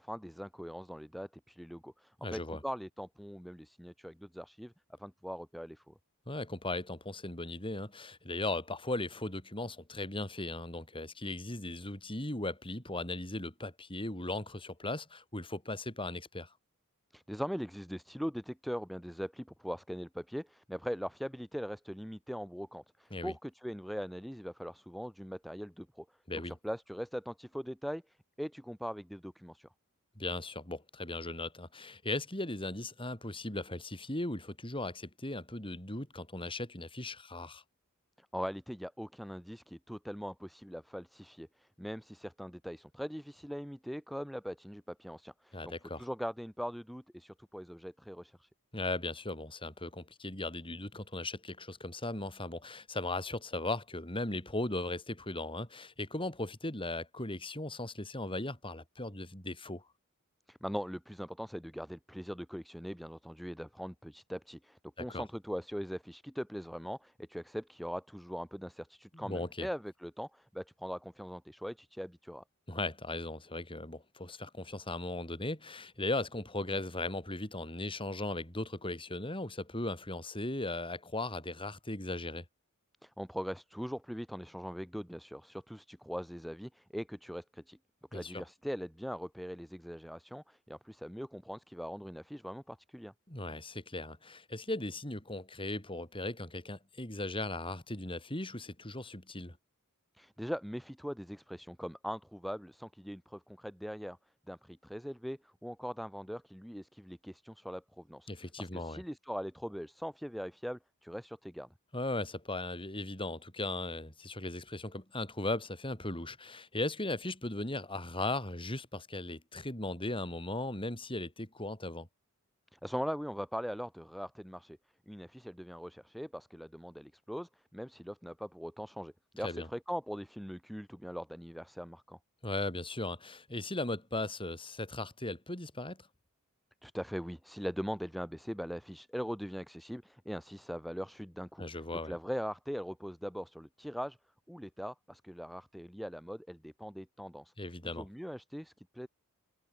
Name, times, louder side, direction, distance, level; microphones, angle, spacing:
voice 1, 0.0-4.7 5.0-5.9 17.1-26.1 26.4-28.0 28.4-29.7 38.3-45.7 46.0-48.5 60.5-72.4 83.0-87.8 88.1-93.1 100.2-104.2 104.5-108.3 108.6-111.7 122.7-124.8 125.1-132.2 136.8-141.6 142.0-144.2 144.5-147.5 148.0-149.1, equal, ahead, 2.0 m, -41 dB
voice 2, 2.2-2.6 6.3-16.5 23.1-23.3 26.3-26.6 30.2-37.6 45.5-46.1 48.7-59.8 65.0-65.3 69.1-69.7 72.7-82.4 88.1-88.4 93.3-99.6 108.3-109.0 111.9-122.1 129.4-129.7 132.4-136.0 141.6-142.1 147.6-148.1, left 2 dB, 25° left, 6.6 m, -37 dB
head